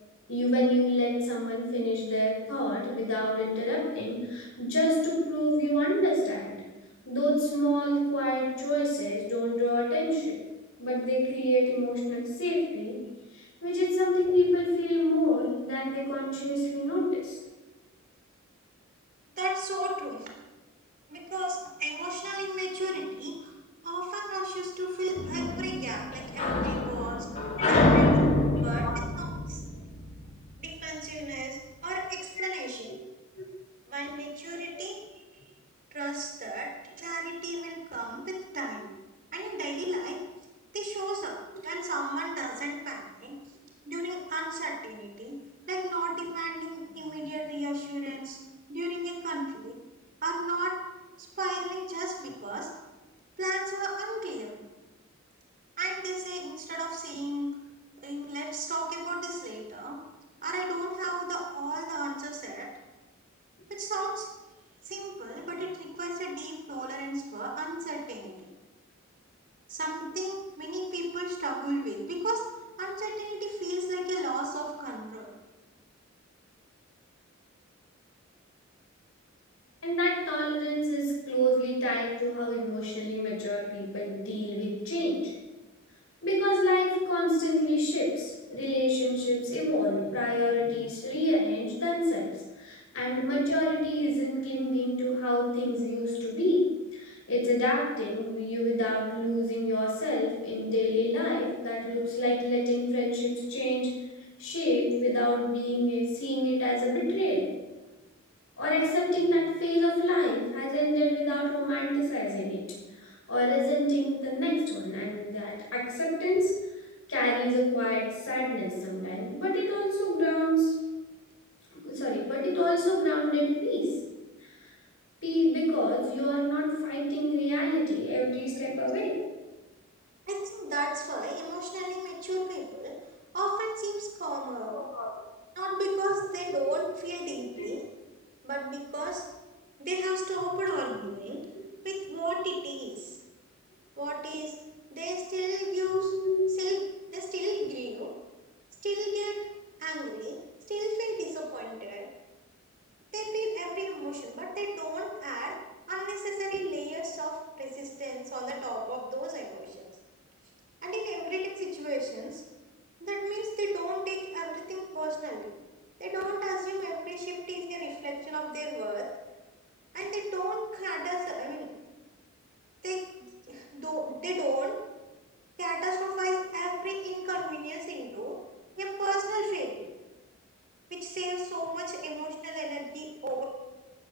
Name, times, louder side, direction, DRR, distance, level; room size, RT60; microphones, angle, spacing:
voice 1, 0.3-6.6 7.0-10.3 10.8-13.0 13.3-17.4 27.6-27.9 28.8-28.9 79.8-85.3 86.2-92.3 92.6-96.6 96.9-103.9 104.4-107.5 108.6-112.6 113.0-116.5 117.1-120.7 121.7-123.9 125.2-129.1 134.7-135.1 137.5-137.7 145.9-146.4, left 1 dB, 90° left, -4 dB, 6.7 m, -28 dB
voice 2, 19.3-20.3 21.1-23.5 23.8-28.1 28.6-29.6 30.6-32.9 33.9-35.2 35.9-36.7 37.0-38.9 39.3-40.2 40.7-41.4 41.6-43.4 43.9-45.4 45.7-48.4 48.7-49.8 50.2-50.7 51.2-52.7 53.4-54.6 55.8-57.5 58.0-60.0 60.4-62.7 63.7-64.3 64.9-68.5 69.7-72.4 72.8-75.3 130.3-132.9 133.3-134.7 135.6-137.9 138.4-139.2 139.8-141.4 141.8-143.2 144.0-144.5 144.9-146.1 146.6-146.8 147.1-148.1 148.8-149.4 149.8-150.4 150.7-152.1 153.1-155.5 155.9-159.9 160.8-162.4 163.0-165.5 166.0-169.1 169.9-171.7 172.8-174.8 175.6-178.4 178.8-179.9 180.9-183.4, right 1 dB, 40° right, 3 dB, 3.6 m, -34 dB
sound 1, 25.2-30.6, left 2 dB, 35° left, 2.0 m, -26 dB
15.0 x 12.0 x 7.4 m, 1.1 s
head